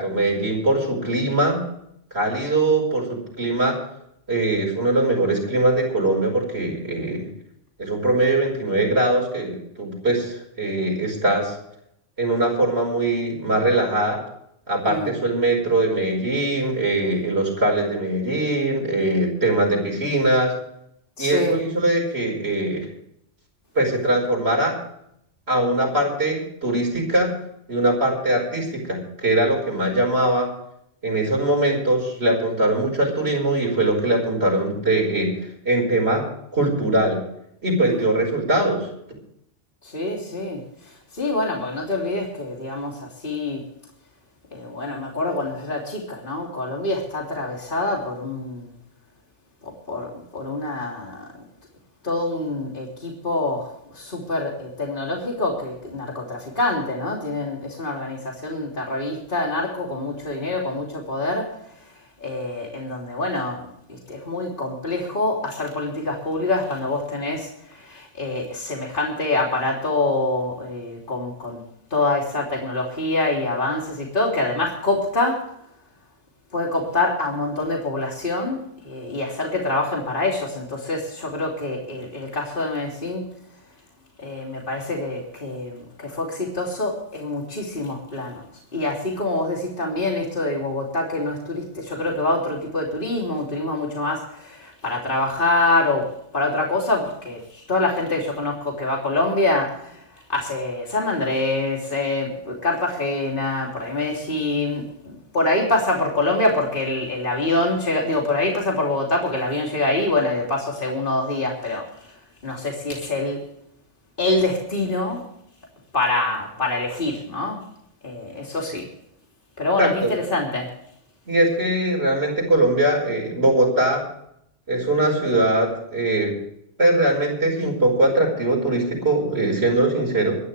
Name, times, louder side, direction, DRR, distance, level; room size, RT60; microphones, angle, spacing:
voice 1, 0.0-1.6 2.1-3.8 4.3-7.3 7.8-11.6 12.2-14.2 14.7-20.5 21.2-22.9 23.8-24.8 25.5-27.3 27.7-30.5 31.0-35.3 35.6-36.2 36.5-37.2 37.6-38.9 119.8-120.1 121.3-124.1 124.7-126.3 126.8-130.4, right 2 dB, 60° right, -1 dB, 5.6 m, -21 dB
voice 2, 21.2-21.6 37.9-38.1 39.8-43.6 44.5-48.7 49.6-51.3 52.0-71.6 71.9-75.5 76.5-83.3 84.2-88.5 88.7-113.4 114.2-115.3 115.9-117.7 118.0-118.9 119.6-120.7, left 2 dB, 45° left, -1 dB, 3.4 m, -25 dB
25.0 x 11.5 x 3.4 m, 0.73 s
omnidirectional pair, 1.2 m